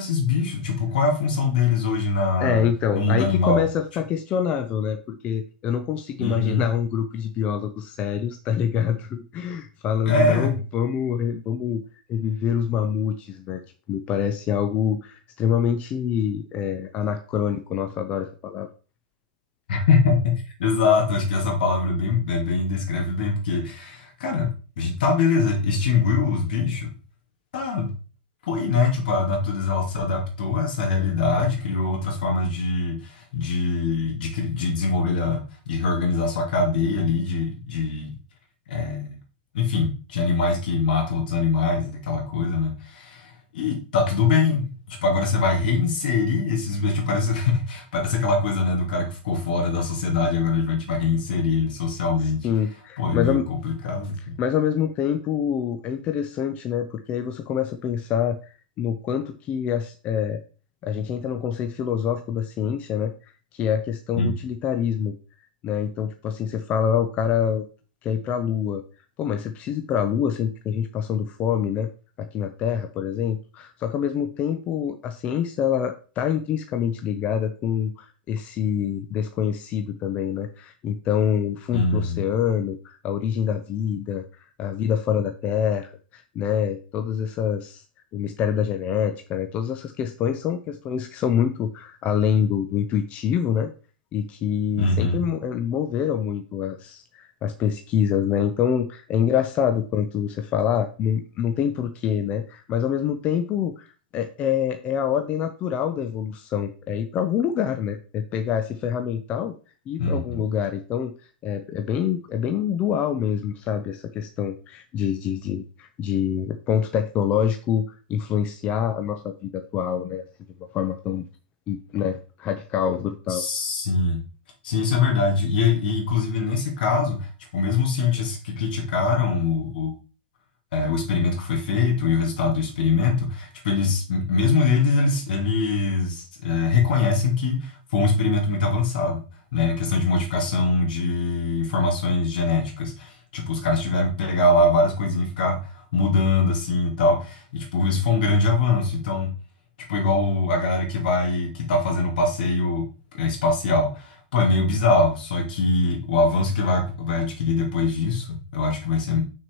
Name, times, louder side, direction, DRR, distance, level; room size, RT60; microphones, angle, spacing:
voice 1, 0.0-2.7 2.9-3.7 6.2-6.7 10.1-10.5 19.7-24.5 24.8-26.9 27.5-27.9 28.4-38.2 38.7-39.2 39.5-52.5 53.0-54.4 64.1-64.3 81.7-82.2 94.8-95.2 110.0-110.4 123.3-124.2 124.6-130.0 130.7-139.2 139.5-149.3 149.9-152.9 153.2-159.2, left 4 dB, 70° left, 2 dB, 2.6 m, -23 dB
voice 2, 2.4-11.8 12.1-13.6 13.9-18.7 52.4-53.5 54.4-58.4 58.8-60.4 60.8-63.1 63.5-65.2 65.6-67.6 68.0-68.8 69.2-71.9 72.2-87.8 88.1-93.7 94.1-109.5 109.9-111.1 111.4-120.2 120.7-121.2 121.7-123.4, left 8 dB, 25° left, 7 dB, 0.6 m, -26 dB
6.2 x 4.5 x 4.7 m, 0.36 s
supercardioid pair, 155°, 5 cm